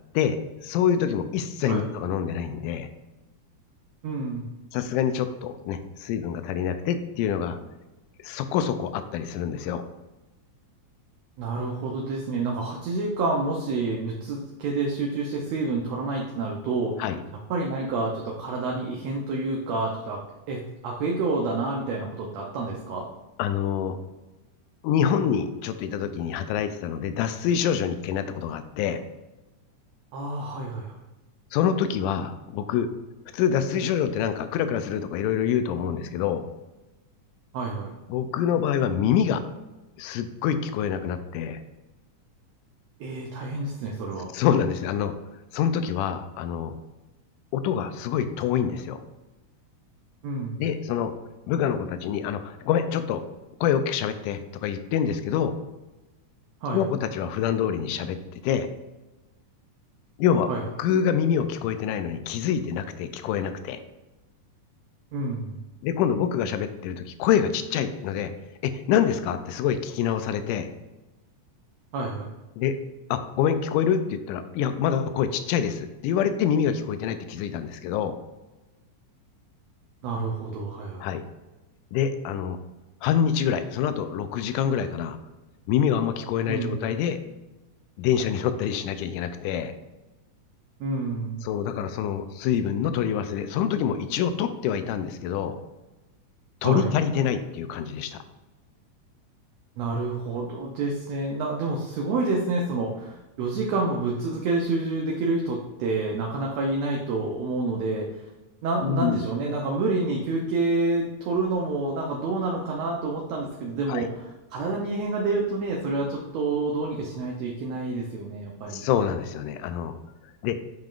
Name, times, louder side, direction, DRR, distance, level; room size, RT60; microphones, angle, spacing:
voice 1, 0.1-2.9 4.7-7.6 8.2-9.8 17.0-17.2 23.4-24.0 24.8-29.0 31.5-32.9 33.3-36.4 38.1-39.4 40.0-41.6 44.3-45.1 45.5-46.7 47.5-49.0 50.6-51.1 51.5-53.2 53.6-55.6 56.7-58.2 58.4-58.7 60.2-60.5 60.8-63.8 65.8-68.3 68.6-70.7 72.6-72.8 73.1-78.2 81.0-81.2 81.9-82.6 83.0-85.2 85.7-87.2 88.0-89.7 91.4-95.6 96.6-98.2 108.8-109.3 113.9-114.1 118.7-119.9 120.4-120.6, left 8 dB, 85° left, 10 dB, 2.1 m, -26 dB
voice 2, 4.0-4.5 11.4-17.0 17.5-20.2 20.5-23.1 30.1-31.0 37.5-37.9 43.0-44.3 50.2-50.6 56.6-56.8 60.5-60.6 65.1-65.6 71.9-72.3 80.0-81.1 86.5-86.9 90.8-91.4 96.6-96.9 99.8-108.1 108.6-118.9, right 3 dB, 70° right, -1 dB, 1.7 m, -28 dB
9.3 x 5.2 x 2.5 m, 1.1 s
omnidirectional pair, 3.7 m